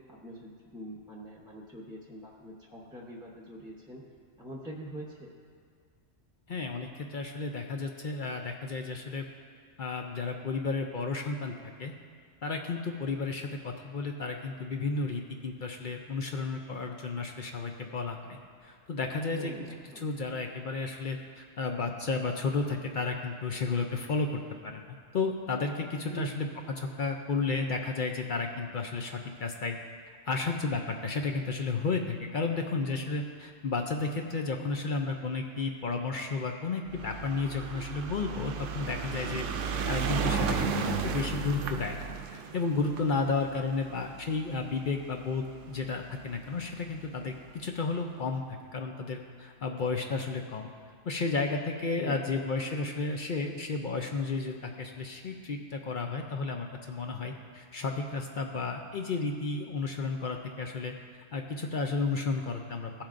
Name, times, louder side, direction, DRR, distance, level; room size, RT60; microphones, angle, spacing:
voice 1, 0.1-4.0 4.4-5.3 19.2-19.6 19.9-20.0 26.1-26.3 51.9-52.2, right 1 dB, 5° right, -5 dB, 0.7 m, -44 dB
voice 2, 6.5-9.2 9.8-11.5 11.8-11.9 12.4-19.5 20.0-29.8 30.3-39.5 39.9-50.7 51.1-60.9 61.3-63.0, left 4 dB, 55° left, 3 dB, 0.6 m, -32 dB
sound 1, 36.9-45.4 46.2-46.3 46.5-46.6 46.9-47.0, right 6 dB, 70° right, 0.9 m, -34 dB
16.5 x 7.3 x 2.5 m, 2.1 s
omnidirectional pair, 1.3 m